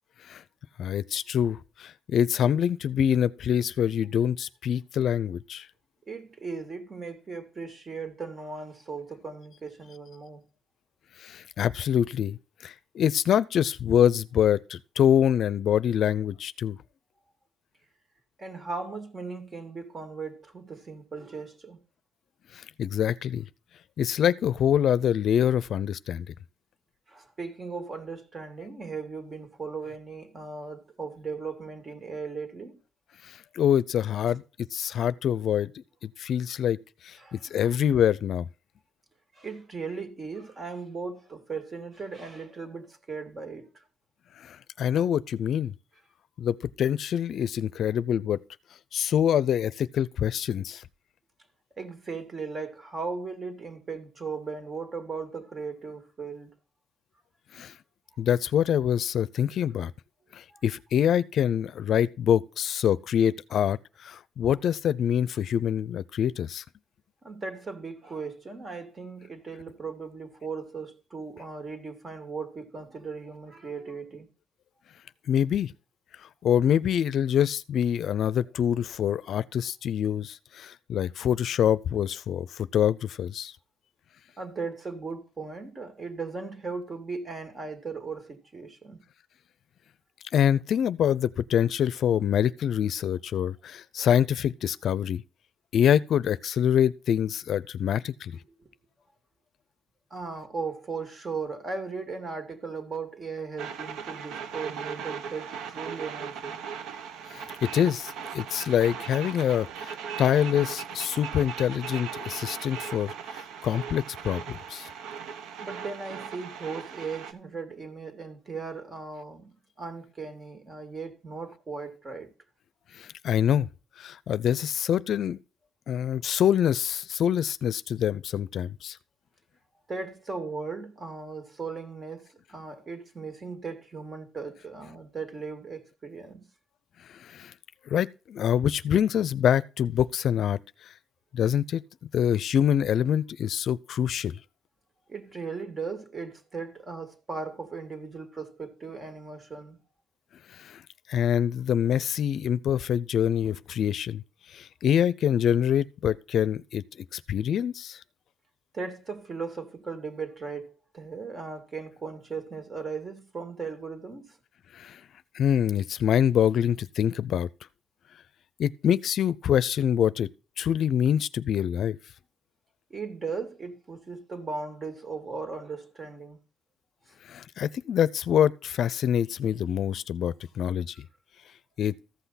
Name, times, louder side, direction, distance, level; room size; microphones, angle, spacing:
voice 1, 0.8-5.7 11.2-12.4 12.6-16.8 22.5-23.4 24.0-26.3 33.2-34.4 34.7-36.8 37.0-38.5 44.4-45.7 46.4-48.4 48.9-50.8 57.5-57.7 58.2-59.9 60.3-66.6 75.3-75.7 76.4-83.5 90.3-95.2 95.7-98.4 107.3-114.9 122.9-123.7 124.0-125.4 125.9-129.0 137.1-137.5 137.9-140.6 141.3-141.8 142.1-144.4 150.5-150.8 151.1-154.2 154.5-156.8 157.1-158.0 164.7-165.0 165.3-167.5 168.6-170.3 170.6-172.0 177.3-181.0 181.8-181.9, left 9 dB, 70° left, 0.5 m, -25 dB
voice 2, 6.1-10.4 18.4-21.8 27.1-32.8 37.2-37.8 39.3-43.8 51.8-56.5 60.5-60.6 67.2-74.3 84.4-89.0 98.6-98.7 100.1-106.6 115.6-122.3 129.9-136.5 145.1-149.8 158.7-164.4 172.9-176.4, right 4 dB, 35° right, 2.5 m, -37 dB
sound 1, 103.6-117.3, right 7 dB, 85° right, 0.9 m, -38 dB
14.5 x 5.9 x 4.1 m
cardioid pair, 90°, 0 cm